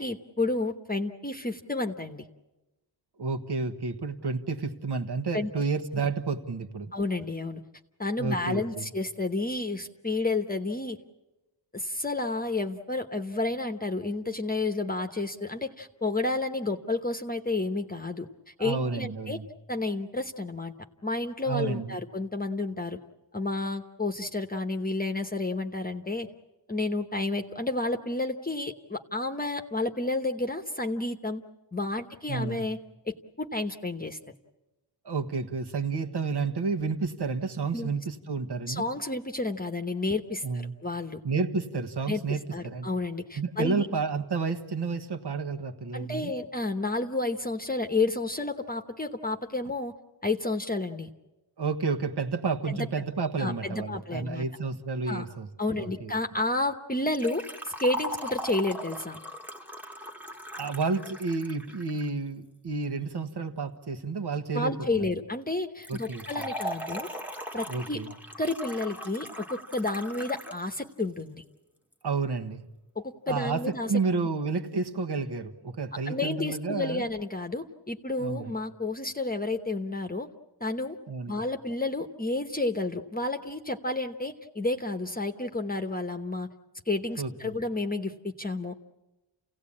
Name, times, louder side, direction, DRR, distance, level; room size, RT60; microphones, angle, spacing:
voice 1, 0.0-2.3 5.3-5.5 6.9-7.6 8.0-11.0 11.7-18.3 18.6-19.4 19.7-20.7 21.0-23.0 23.3-26.3 26.7-31.4 31.7-32.8 33.0-34.2 37.7-37.9 38.7-41.2 42.1-42.2 42.5-43.9 45.9-49.9 50.2-51.1 52.7-52.9 53.4-54.4 55.1-55.3 55.6-59.2 64.5-67.1 67.5-68.0 68.4-71.4 73.0-73.9 75.9-80.3 80.6-81.0 81.3-86.5 86.9-88.7, left 2 dB, 20° left, 6 dB, 1.0 m, -31 dB
voice 2, 3.2-6.9 8.2-8.9 18.6-19.5 21.4-22.0 32.3-32.7 35.0-38.8 40.4-40.7 41.2-42.9 43.4-46.3 51.6-56.1 60.5-65.1 65.9-66.4 67.7-68.1 72.0-72.6 73.3-77.0 78.2-78.5 81.1-81.4 87.2-87.6, right 4 dB, 65° right, 5 dB, 1.5 m, -31 dB
Liquid, 57.1-62.1 65.8-70.6 70.9-71.0 71.9-72.0, equal, 5° right, 1.2 m, -39 dB
29.5 x 17.0 x 8.6 m, 1.0 s
wide cardioid pair, 155°, 43 cm